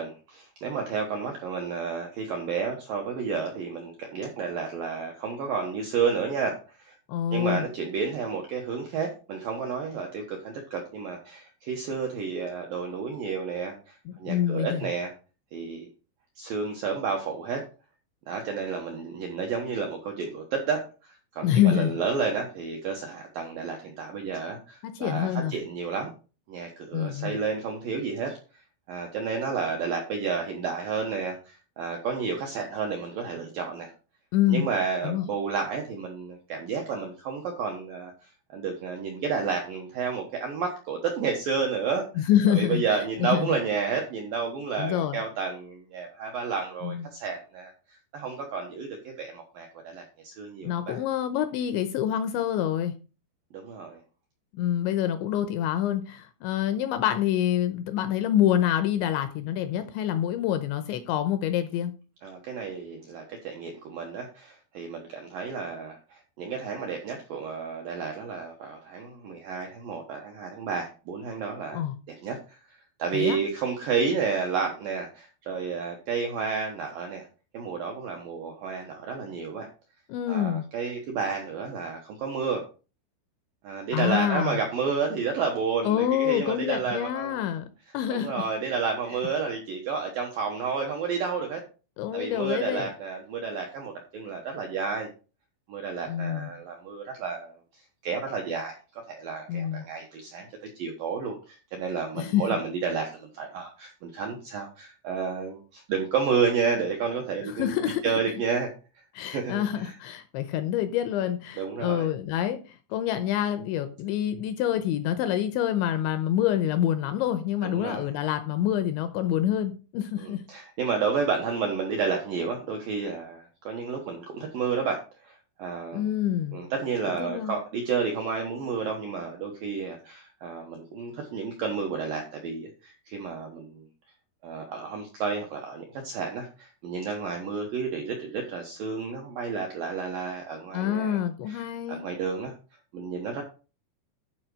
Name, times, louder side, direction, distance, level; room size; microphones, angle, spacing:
voice 1, 0.0-7.0 7.3-15.1 15.5-15.9 16.4-17.6 18.3-26.1 26.5-28.4 28.9-33.9 34.5-38.1 38.5-47.7 48.1-51.0 53.5-54.0 62.2-71.8 72.1-72.6 73.0-77.3 77.5-79.7 80.3-82.6 83.6-87.4 88.1-91.6 92.1-95.1 95.7-97.6 98.0-98.7 99.1-100.5 100.8-108.7 109.3-109.9 111.6-112.1 117.6-118.1 120.2-126.1 126.5-133.8 134.4-141.2 141.5-142.5 142.9-143.4, right 5 dB, 75° right, 2.1 m, -31 dB
voice 2, 7.1-7.7 14.1-14.9 21.4-21.9 24.8-25.6 26.9-27.4 34.3-34.7 35.0-35.3 42.2-42.8 43.2-43.5 44.8-45.2 46.8-47.1 50.6-52.9 54.5-61.9 71.7-71.9 73.1-73.4 80.1-80.6 83.9-84.6 85.8-87.7 87.9-88.4 92.0-92.9 96.1-96.5 99.5-99.9 102.2-102.6 107.6-108.0 109.2-112.6 112.9-120.4 125.9-126.6 127.1-127.5 140.7-142.0, left 11 dB, 80° left, 2.8 m, -26 dB
12.0 x 4.8 x 4.8 m
omnidirectional pair, 5.8 m